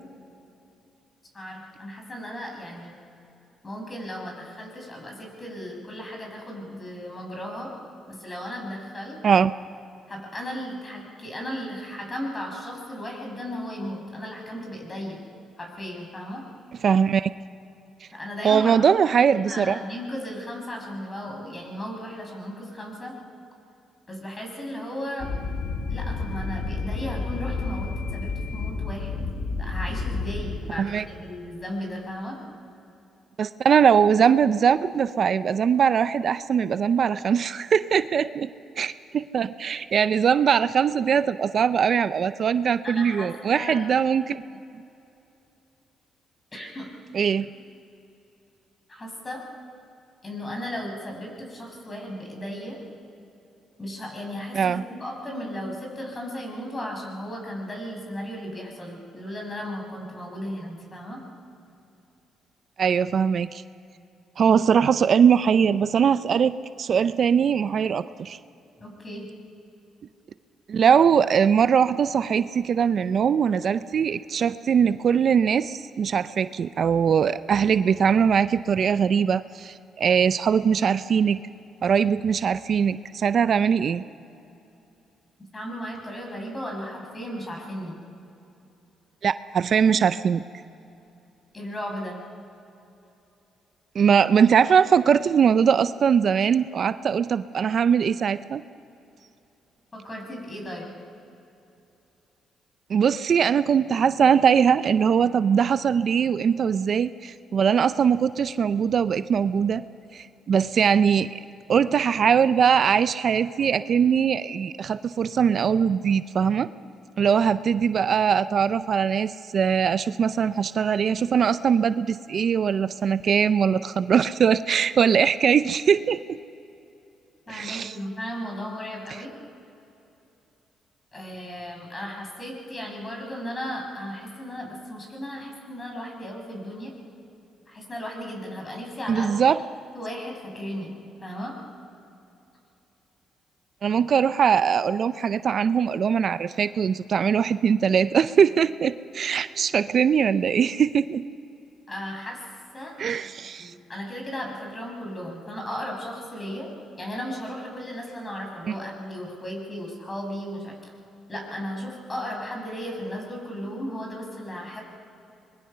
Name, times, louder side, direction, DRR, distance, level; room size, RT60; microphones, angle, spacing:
voice 1, 1.3-2.9 3.6-7.7 8.1-9.2 10.1-15.2 15.6-16.4 18.1-18.8 19.5-23.1 24.1-25.2 25.9-29.3 29.6-32.4 42.8-43.8 46.5-46.9 48.9-49.4 50.2-52.8 53.8-61.2 68.8-69.2 85.5-88.0 91.5-92.2 99.9-100.9 127.5-129.3 131.1-136.9 137.7-139.6 139.9-141.0 141.2-141.5 151.9-152.4 152.7-152.9 153.6-156.7 157.0-160.8 161.3-164.8, equal, 25° left, 1 dB, 6.3 m, -35 dB
voice 2, 16.8-17.3 18.4-19.8 30.8-31.0 33.4-38.5 38.8-44.4 47.1-47.5 54.5-54.8 62.8-63.6 64.4-66.5 66.8-68.4 70.7-81.4 81.8-84.0 89.2-90.4 93.9-98.6 102.9-109.8 110.1-111.4 111.7-116.7 117.2-126.4 127.5-128.0 139.1-139.6 143.8-151.2 153.0-153.7, right 7 dB, 55° right, 14 dB, 0.5 m, -21 dB
sound 1, 25.2-30.6, left 4 dB, 60° left, 2.6 m, -30 dB
25.5 x 21.5 x 5.7 m, 2.8 s
cardioid pair, 90°, 0 cm